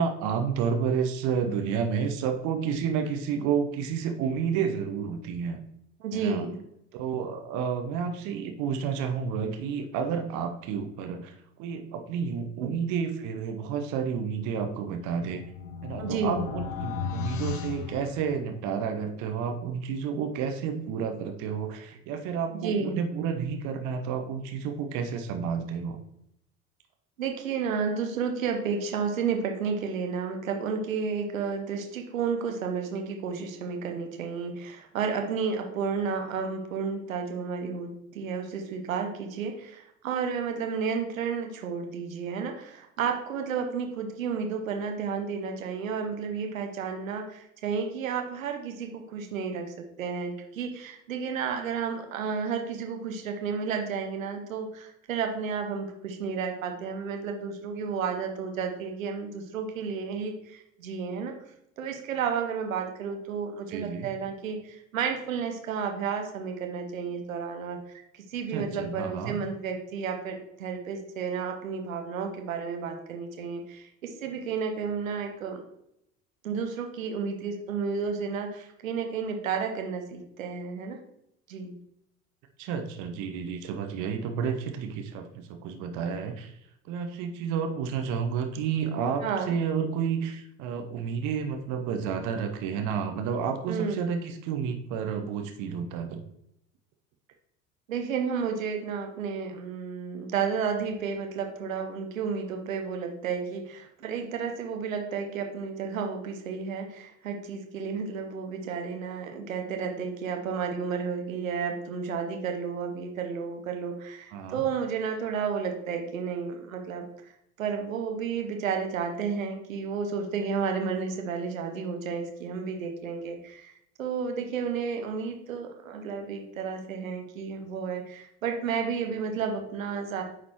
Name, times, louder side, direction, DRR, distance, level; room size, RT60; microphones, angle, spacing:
voice 1, 0.0-5.6 6.1-6.5 6.9-15.4 15.8-26.0 63.7-64.1 68.5-69.4 82.6-86.5 86.8-96.2 114.3-114.6, right 6 dB, 45° right, 5 dB, 0.8 m, -30 dB
voice 2, 6.0-6.6 12.6-12.7 16.0-16.4 22.6-23.0 27.2-61.4 61.8-75.6 76.4-81.0 81.5-81.7 89.2-89.5 93.7-94.0 97.9-117.1 117.6-130.2, right 6 dB, 75° right, 4 dB, 1.0 m, -32 dB
Metallic transition, 14.8-18.8, left 6 dB, 55° left, 0.6 m, -35 dB
8.8 x 4.1 x 3.0 m, 0.77 s
figure-of-eight pair, 65°, 41 cm